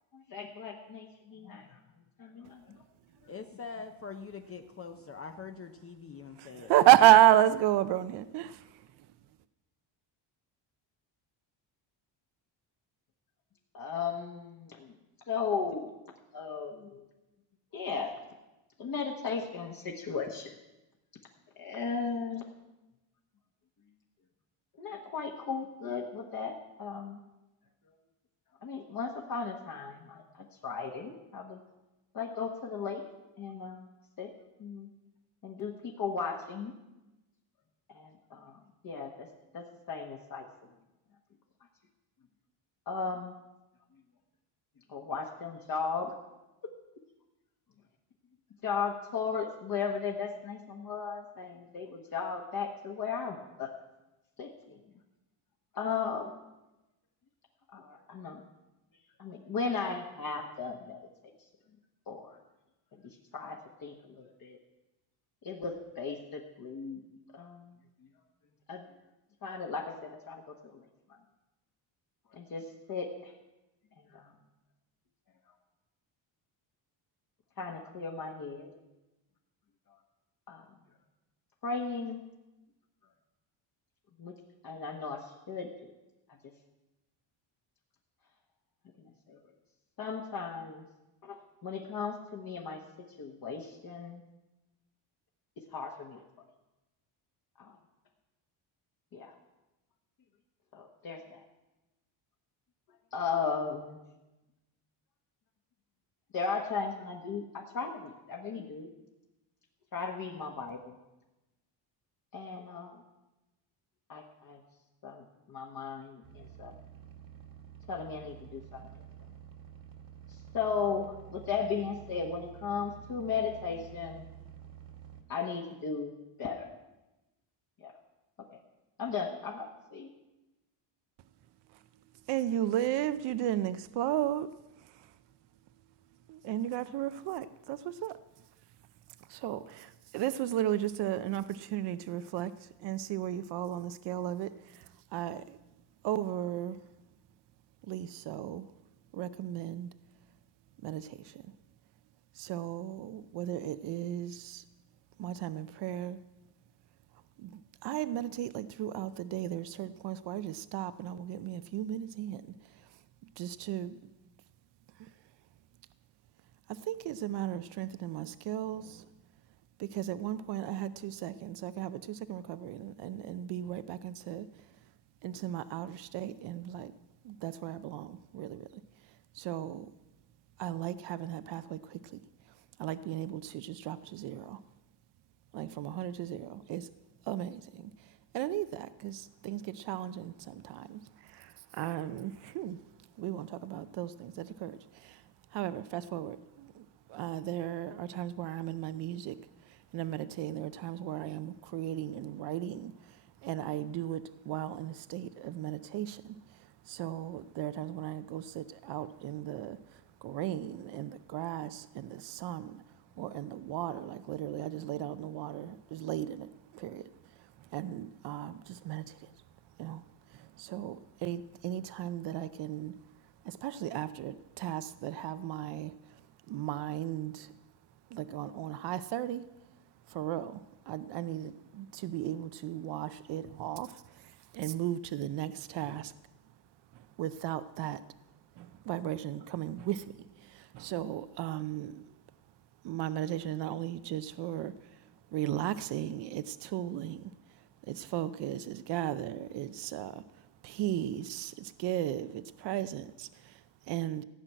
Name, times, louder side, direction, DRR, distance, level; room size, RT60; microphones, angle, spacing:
voice 1, 0.1-1.8 2.2-2.7 13.7-14.9 15.3-15.9 16.3-17.1 17.7-18.2 18.8-20.5 21.6-22.4 24.8-27.2 28.6-31.6 32.1-33.0 33.4-33.9 34.2-34.3 34.6-34.9 35.4-36.7 37.9-38.6 38.8-39.3 39.5-40.5 42.9-43.3 44.9-46.1 48.6-53.7 54.4-54.8 55.7-56.3 57.7-58.4 59.2-61.0 62.1-62.4 62.9-64.6 65.4-67.0 67.3-67.8 68.7-68.8 69.4-70.8 72.3-73.3 74.0-74.3 77.6-78.7 80.5-80.6 81.6-82.2 84.2-84.3 84.6-85.9 89.0-89.4 90.0-90.9 91.2-92.8 93.2-94.2 95.7-96.2 97.6-97.7 99.1-99.3 100.7-101.4 103.1-104.0 106.3-108.9 109.9-111.0 112.3-113.0 114.1-114.6 115.0-116.7 117.9-118.9 120.5-124.3 125.3-126.1 126.4-126.7 127.8-127.9 129.0-130.1, left 5 dB, 45° left, 0 dB, 1.5 m, -36 dB
voice 2, 3.3-6.7, left 5 dB, 30° left, 7 dB, 0.6 m, -43 dB
voice 3, 6.4-8.8 132.3-134.5 134.9-135.1 136.3-138.2 139.3-145.6 146.0-146.8 147.9-148.7 149.1-149.9 150.8-151.5 152.3-154.6 155.2-156.2 157.4-162.4 163.4-164.0 165.0-165.1 166.7-169.1 169.8-174.5 175.2-176.9 177.2-178.7 179.3-179.9 180.6-182.2 182.8-184.6 185.5-186.9 187.3-192.8 193.2-195.2 195.5-199.4 199.7-212.8 213.2-217.0 217.4-219.3 219.8-220.0 220.3-222.9 223.4-226.2 226.5-227.5 228.1-229.4 230.1-236.1 236.9-238.0 238.6-242.0 242.8-245.0 245.3-247.3 247.9-250.2 250.6-254.2, right 13 dB, 60° right, 14 dB, 0.6 m, -34 dB
sound 1, 116.2-125.2, right 9 dB, 75° right, 2.2 m, -50 dB
16.0 x 6.1 x 9.0 m, 1.0 s
cardioid pair, 145°, 48 cm